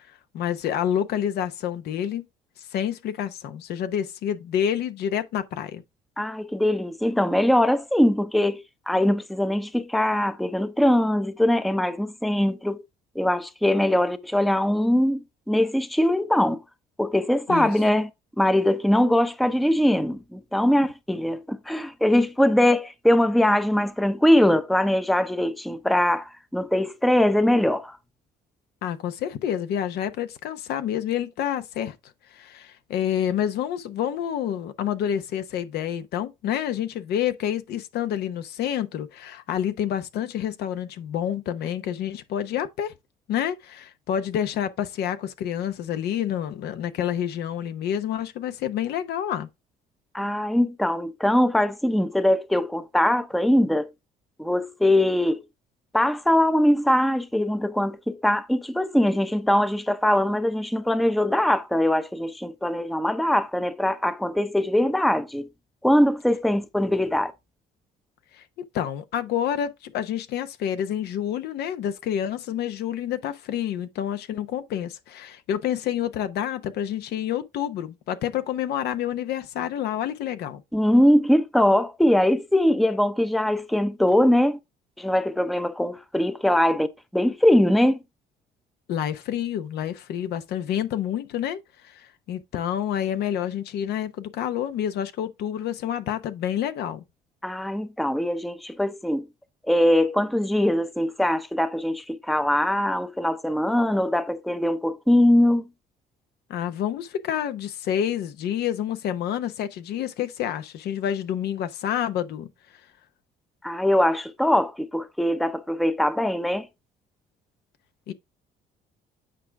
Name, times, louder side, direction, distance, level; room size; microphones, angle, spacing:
voice 1, 0.3-2.2 2.7-5.8 17.5-17.7 28.8-32.0 32.3-42.9 43.3-49.5 68.3-68.4 68.7-80.6 88.9-97.0 106.5-112.5 118.1-118.2, left 10 dB, 75° left, 0.9 m, -28 dB
voice 2, 6.2-12.8 13.2-16.6 17.0-18.1 18.4-28.0 50.1-53.9 54.4-55.4 55.9-65.5 65.8-67.3 80.7-84.6 85.0-86.9 87.1-88.0 97.4-99.3 99.7-105.7 113.6-116.7, left 1 dB, ahead, 0.6 m, -22 dB
8.7 x 4.8 x 3.4 m
cardioid pair, 110°, 17 cm